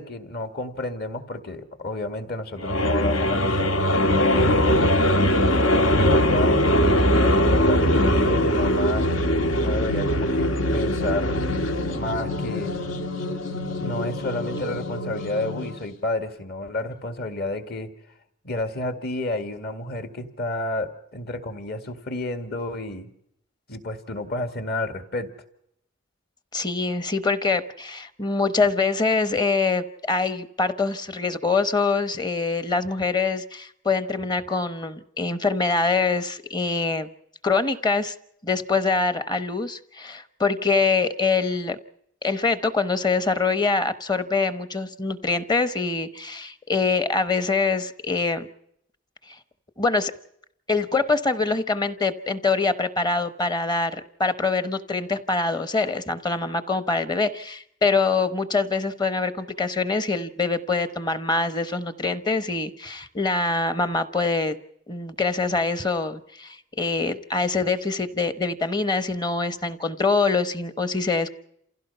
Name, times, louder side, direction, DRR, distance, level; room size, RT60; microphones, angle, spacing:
voice 1, 0.0-3.9 4.2-4.9 5.8-9.1 9.5-11.4 11.9-12.7 13.8-17.9 18.4-23.1 23.7-25.3, left 2 dB, 50° left, 7 dB, 2.2 m, -31 dB
sound 1, 2.6-15.8, equal, 75° left, 1.7 m, -22 dB
voice 2, 26.5-37.1 37.4-38.1 38.4-41.8 42.2-48.5 49.8-50.1 50.7-64.5 64.9-71.3, left 4 dB, 20° left, 11 dB, 1.0 m, -24 dB
28.0 x 16.0 x 5.7 m, 0.75 s
head